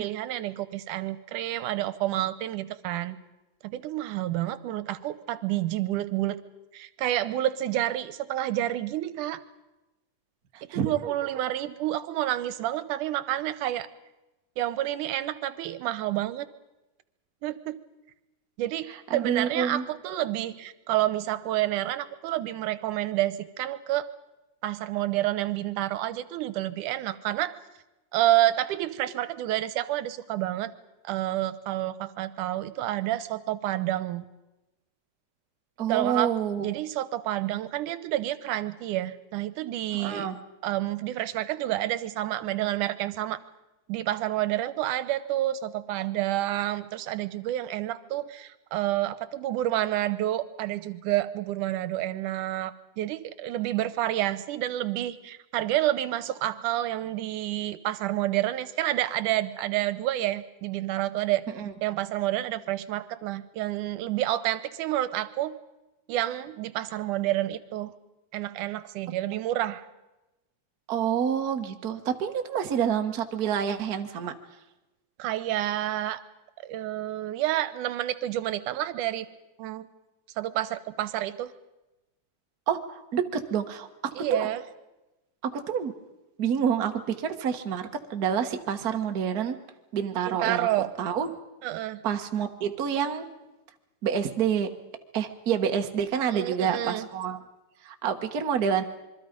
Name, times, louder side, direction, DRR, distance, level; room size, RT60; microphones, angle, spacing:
voice 1, 0.0-3.2 3.6-6.4 6.7-9.4 10.7-13.9 14.6-16.5 17.4-17.8 18.6-24.1 24.6-27.5 28.1-30.7 31.0-34.2 35.9-40.3 40.6-43.4 43.9-61.4 61.8-65.5 66.1-67.9 68.3-69.9 75.2-76.2 76.6-79.3 79.6-79.9 80.4-81.5 84.1-84.6 90.3-90.9 91.6-92.0 96.3-97.1, right 14 dB, 85° right, 14 dB, 2.4 m, -29 dB
voice 2, 10.5-11.1 18.9-19.8 35.8-36.7 40.0-40.4 61.5-61.7 70.9-74.3 82.7-84.5 85.4-85.9 86.4-89.6 89.9-90.7 91.0-91.3 92.0-93.3 94.0-94.7 95.1-97.4 97.8-98.8, right 8 dB, 50° right, 5 dB, 1.2 m, -28 dB
26.0 x 23.0 x 5.2 m, 1.0 s
omnidirectional pair, 3.5 m